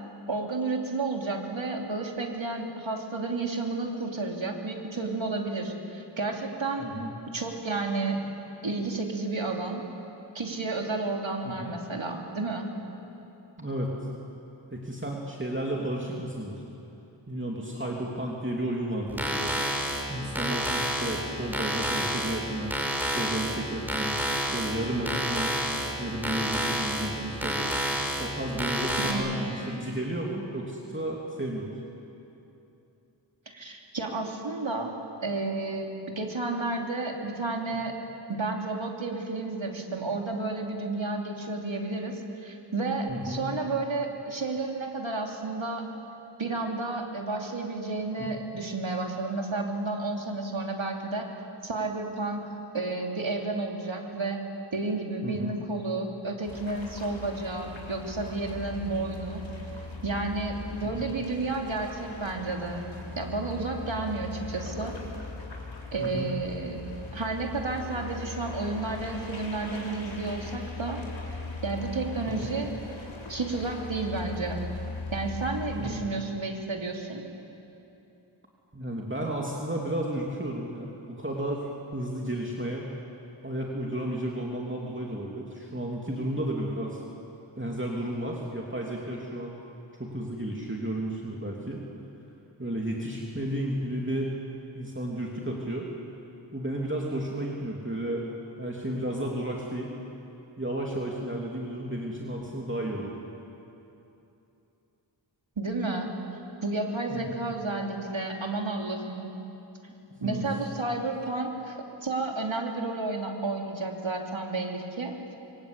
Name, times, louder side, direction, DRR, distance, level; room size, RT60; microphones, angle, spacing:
voice 1, 0.3-6.8 7.3-8.2 8.6-9.9 10.3-12.7 29.0-29.3 33.5-37.9 38.3-45.9 46.4-51.3 51.6-52.4 52.7-54.4 54.7-59.4 60.0-62.8 63.2-65.0 65.9-66.8 67.1-71.0 71.6-72.7 73.3-74.7 75.1-77.2 105.6-106.1 106.6-109.3 110.2-115.3, right 3 dB, 85° right, 1 dB, 3.0 m, -31 dB
voice 2, 6.8-7.1 11.4-11.7 13.6-13.9 14.7-16.6 17.3-19.6 20.1-22.7 23.1-24.1 24.5-25.5 26.0-27.7 28.2-31.7 43.1-43.5 48.2-48.3 55.2-55.5 60.8-61.1 66.0-66.3 72.3-72.5 75.8-76.0 78.7-82.9 83.4-87.0 87.6-89.6 90.0-91.8 92.6-94.3 94.7-95.9 96.5-98.2 98.6-99.9 100.6-103.1 107.1-107.4 110.2-110.5, right 1 dB, 25° right, -2 dB, 3.0 m, -33 dB
sound 1, 19.1-29.1, equal, 5° right, 5.5 m, -30 dB
sound 2, 56.4-75.9, left 3 dB, 85° left, 3.8 m, -39 dB
26.5 x 24.5 x 8.5 m, 2.9 s
wide cardioid pair, 55°, 45 cm